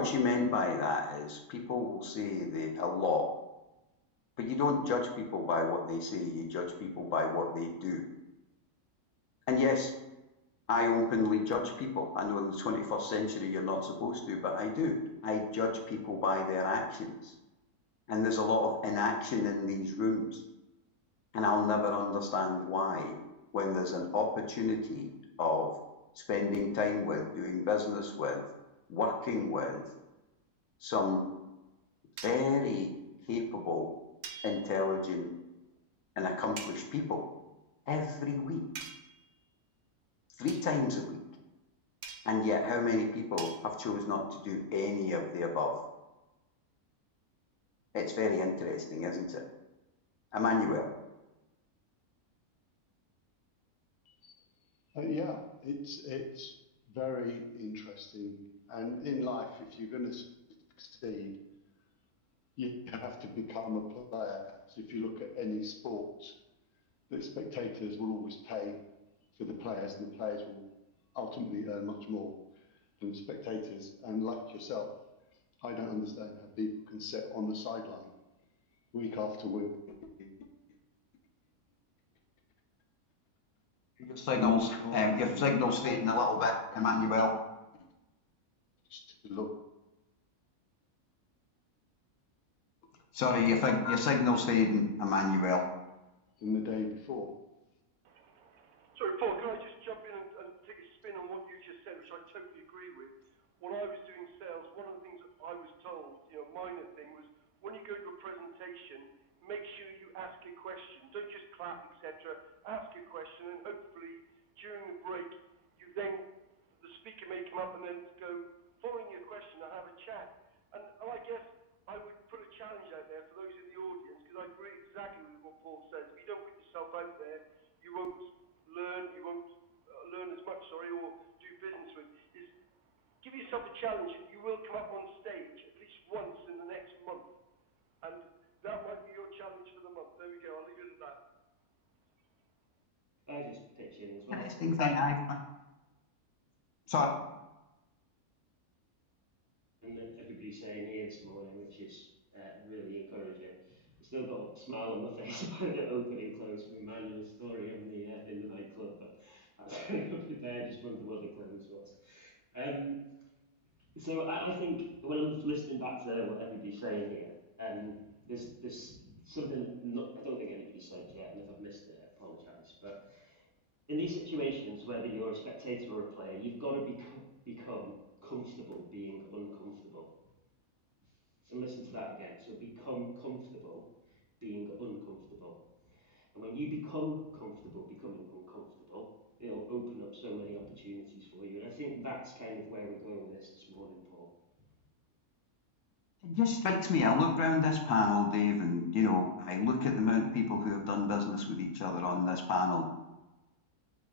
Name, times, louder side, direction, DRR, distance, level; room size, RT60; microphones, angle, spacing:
voice 1, 0.0-3.3 4.4-8.0 9.5-9.9 10.7-14.9 15.2-17.3 18.1-20.4 21.3-23.2 23.5-25.1 25.4-25.7 26.2-28.4 28.9-29.8 30.8-31.2 32.2-32.9 33.3-33.9 34.4-35.3 36.2-37.2 37.9-38.6 40.4-41.2 42.2-45.7 47.9-49.4 50.3-50.9 84.0-87.3 93.1-95.6 144.3-145.2 146.9-147.1 196.2-202.8, left 4 dB, 65° left, 3 dB, 1.0 m, -30 dB
sound 1, 32.2-32.5 34.2-35.0 36.6-36.9 38.7-39.3 40.5-40.7 42.0-42.5 43.4-43.6, right 6 dB, 65° right, 0.6 m, -45 dB
voice 2, 54.9-56.6 56.9-58.4 58.7-60.2 60.8-61.3 62.6-66.3 67.1-68.8 69.4-70.6 71.1-72.3 73.0-74.9 75.6-78.1 78.9-80.3 84.3-85.5 85.8-86.3 86.8-86.9 87.7-87.9 88.9-89.5 96.4-97.3, left 4 dB, 85° left, 4 dB, 1.1 m, -38 dB
voice 3, 98.0-103.1 103.6-107.3 107.6-109.1 109.4-112.4 112.6-114.2 114.6-115.2 115.8-116.2 116.8-118.5 118.8-120.3 120.7-121.4 121.9-127.4 127.8-128.3 128.7-129.4 129.9-131.1 131.4-132.5 133.2-137.2 138.0-138.3 138.6-141.2, right 5 dB, 85° right, 6 dB, 1.1 m, -43 dB
voice 4, 143.3-144.7 149.8-163.0 164.0-167.3 167.6-168.0 168.2-173.5 173.9-178.0 178.2-180.0 181.5-183.8 184.4-185.5 185.9-189.0 189.4-194.2, right 1 dB, 15° right, -6 dB, 0.7 m, -41 dB
7.2 x 3.1 x 2.3 m, 0.98 s
omnidirectional pair, 1.5 m